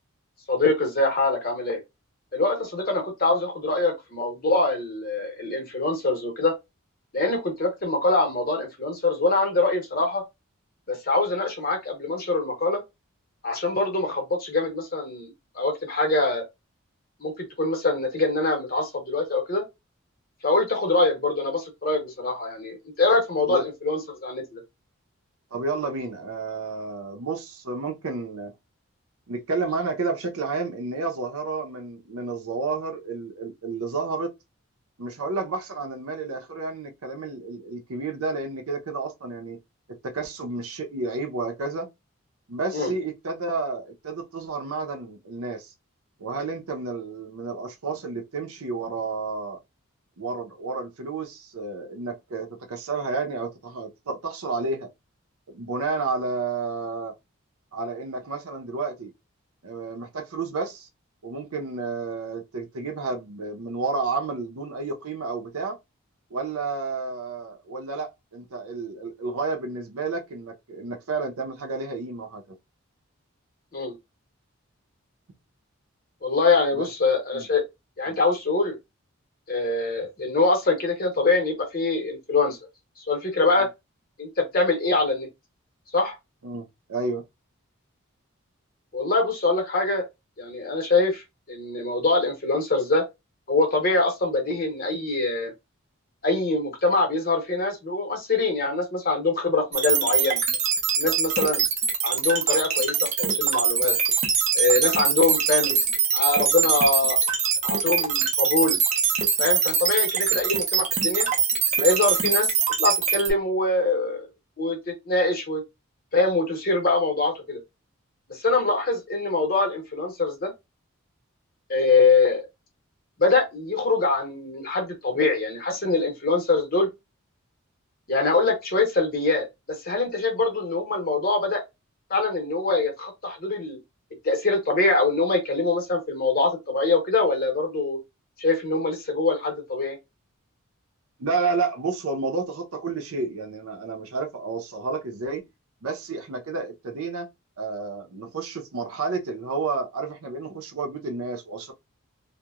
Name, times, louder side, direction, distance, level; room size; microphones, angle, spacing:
voice 1, 0.5-1.8 2.3-6.5 7.1-10.2 10.9-12.8 13.4-16.4 17.2-19.6 20.4-24.6 42.7-42.9 73.7-73.9 76.2-77.6 78.0-78.8 79.5-82.6 83.1-83.7 84.2-85.3 85.9-86.2 88.9-90.0 90.4-91.2 91.5-93.0 93.5-95.5 96.2-100.4 101.0-101.6 102.0-103.9 104.5-105.8 106.1-107.2 107.6-108.8 109.4-111.3 111.8-114.3 114.6-115.6 116.1-117.6 118.3-120.5 121.7-122.4 123.2-126.9 128.1-131.6 132.1-133.8 134.2-138.0 138.4-140.0, left 3 dB, 45° left, 0.9 m, -24 dB
voice 2, 25.5-28.5 29.3-34.3 35.0-39.6 40.0-41.9 42.5-45.7 46.2-49.6 50.2-54.9 55.5-57.1 57.7-59.1 59.6-60.9 61.2-65.8 66.3-72.6 76.7-76.9 77.3-77.5 78.1-78.2 83.6-83.7 86.4-87.2 141.2-145.4 145.8-147.3 147.6-151.7, right 4 dB, 85° right, 0.6 m, -31 dB
sound 1, 99.7-113.3, right 6 dB, 30° right, 0.5 m, -23 dB
2.8 x 2.1 x 2.2 m
head